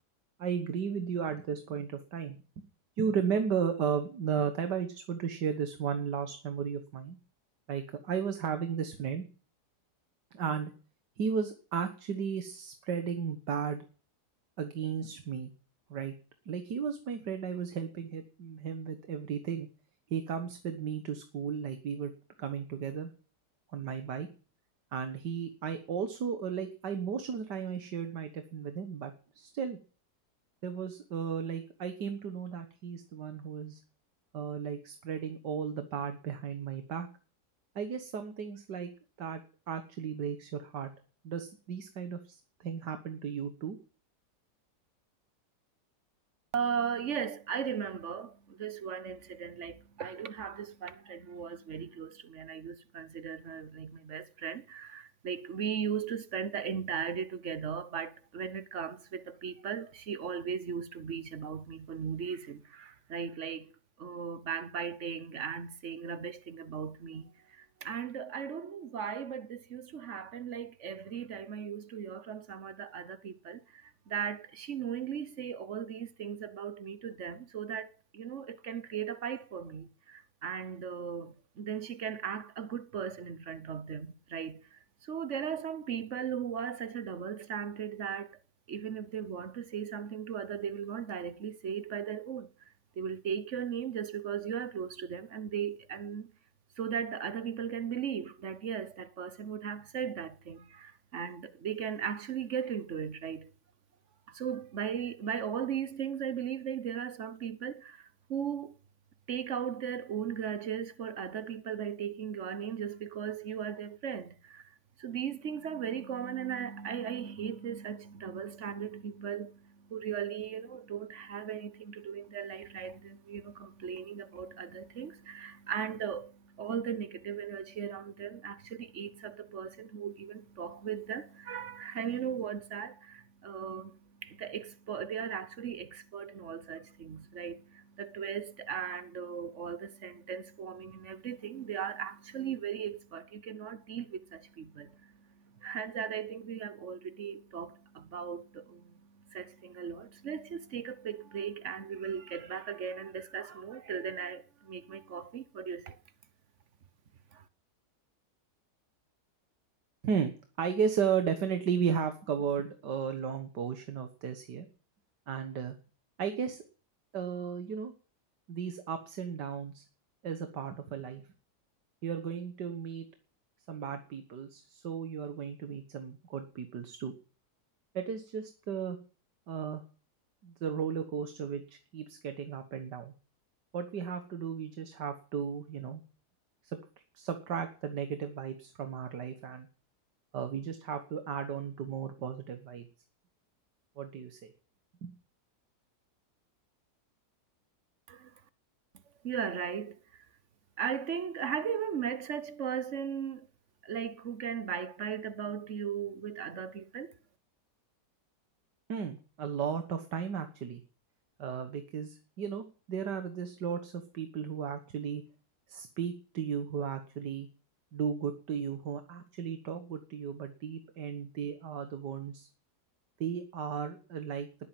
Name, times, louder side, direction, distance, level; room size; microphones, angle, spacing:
voice 1, 0.4-2.4 3.0-7.2 7.7-9.3 10.3-10.7 11.2-13.8 14.6-15.5 15.9-16.1 16.5-19.7 20.1-22.1 22.4-23.1 23.7-24.3 24.9-29.8 30.6-33.8 34.3-37.1 37.8-38.9 39.2-39.4 39.7-40.9 41.2-43.8 160.0-160.3 160.6-164.7 165.3-165.8 166.2-166.6 167.1-167.9 168.5-169.8 170.2-171.2 172.0-173.1 173.7-177.1 177.9-179.0 179.5-179.8 180.4-183.1 183.7-186.0 187.2-189.7 190.3-192.9 194.0-194.5 195.0-195.1 208.9-210.8 211.4-215.2 215.7-217.5 217.9-222.5 223.2-224.5, right 7 dB, 85° right, 1.9 m, -35 dB
voice 2, 46.5-63.7 64.0-88.4 88.7-92.5 93.0-96.3 96.8-103.5 104.3-108.8 109.3-114.7 115.0-156.0 157.3-157.4 198.1-198.3 199.2-200.2 200.8-203.5 203.8-207.2, right 8 dB, 50° right, 1.2 m, -37 dB
19.5 x 8.7 x 7.6 m
omnidirectional pair, 1.8 m